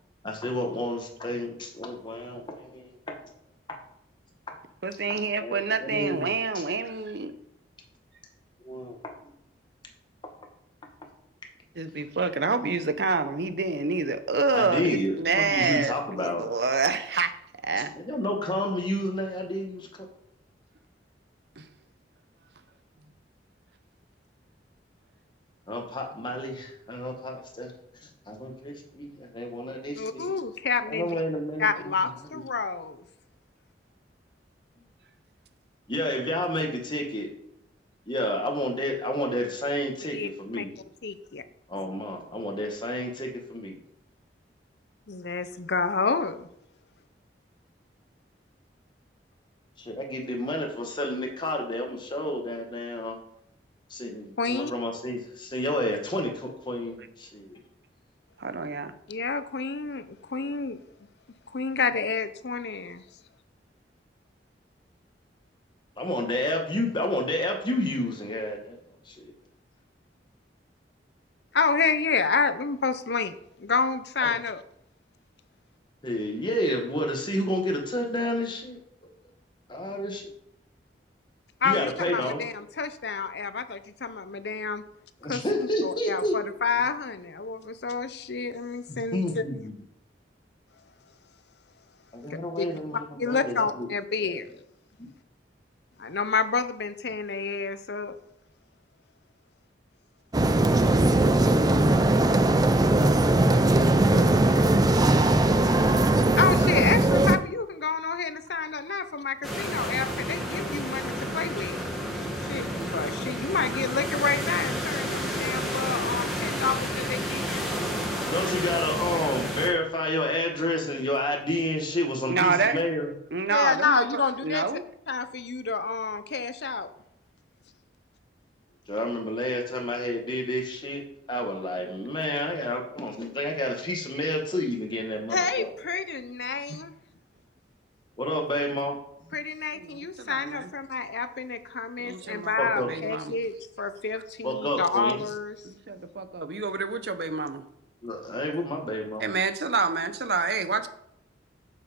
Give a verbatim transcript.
I still want one thing. Wow. What's in here for nothing? Wham, whammy. Just be fucking. I hope you use a condom. He didn't either. Ugh, I did. He's mad. What you talking about? I got no condom to use. I did use condom. I'll pop Molly. I'll pop stuff. I'm gonna fish eat. I ain't one of these. Ooh, Captain got lobster rolls. Yeah, if y'all make a ticket, yeah, I want that. I want that same ticket for me. Make a ticket. Oh man, I want that same ticket for me. Let's go. Shit, I get the money for selling the car today. I'm gonna show that now. See, Queen. From my see, see your ass twenty Queen. Shit. Hold on, y'all. Yeah, Queen, Queen, Queen got to add twenty. I want the app you. I want the app you using. Yeah, shit. Oh hell yeah! I let me post the link. Go and sign oh. up. Yeah, yeah. What to see who gonna get a touchdown and shit? All this shit. You oh, you talking about my damn touchdown app? I thought you talking about my damn casino app for the five hundred. I was so shit. Let me send it to you. You look on their bed. I know my brother been tearing their ass up. Oh shit, actually, Papa, you can go on ahead and sign up now for my casino app, and they give you money to play with. Shit, but shit, you might get liquor right now and turn damn uh, um, ten dollars that they give you. Don't you gotta um verify your address and your I D and shit with some no, piece that, of mail? No, yeah, no, you don't do no. that. Time for you to um cash out. So I remember last time I had did this shit, I was like, man, I got, I think I got a piece of mail too. You can get that money. Hey, pretty name. What up, baby mom? Pretty name, can you sign up for my app in the comments and buy a package for fifteen dollars? Shut the fuck up. You over there with your baby mama? Look, I ain't with my baby mama. Hey man, chill out, man, chill out. Hey, watch.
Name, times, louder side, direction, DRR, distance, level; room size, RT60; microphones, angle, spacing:
voice 1, 0.2-3.1 3.7-3.8 5.3-6.6 8.6-9.2 14.5-16.5 17.9-20.1 25.7-27.7 28.3-30.3 30.9-31.9 32.3-32.4 35.9-37.3 38.1-40.7 41.7-43.8 49.8-53.2 53.9-57.5 66.0-68.8 69.1-69.3 74.2-74.4 76.0-78.8 79.7-80.2 81.6-82.4 85.2-86.4 88.9-89.7 92.1-93.9 94.2-94.3 118.2-123.1 128.9-131.0 131.3-135.7 138.2-139.0 142.6-142.9 144.4-145.2 148.0-149.2, left 1 dB, 25° left, 3 dB, 1.7 m, -30 dB
voice 2, 4.8-7.3 11.7-17.3 17.6-17.9 21.6-21.7 58.4-58.9 122.3-122.8 123.3-124.8 136.7-136.8 139.7-140.7 142.0-143.3 145.6-147.6 149.2-150.9, right 4 dB, 65° right, 11 dB, 0.8 m, -27 dB
voice 3, 29.9-31.1 31.6-33.0 40.1-40.6 41.0-41.4 45.1-46.5 54.4-54.7 59.1-60.8 61.5-63.0 71.5-74.6 81.6-84.8 85.2-89.4 92.3-92.8 93.2-94.6 96.0-98.2 106.3-111.8 112.4-117.6 123.5-124.7 125.1-126.9 135.3-136.9 139.3-145.6, left 5 dB, 70° left, 12 dB, 0.7 m, -29 dB
sound 1, 100.3-107.4, right 1 dB, 20° right, 0.5 m, -20 dB
sound 2, 109.4-119.7, equal, ahead, 2.2 m, -31 dB
8.1 x 7.3 x 5.3 m, 0.75 s
head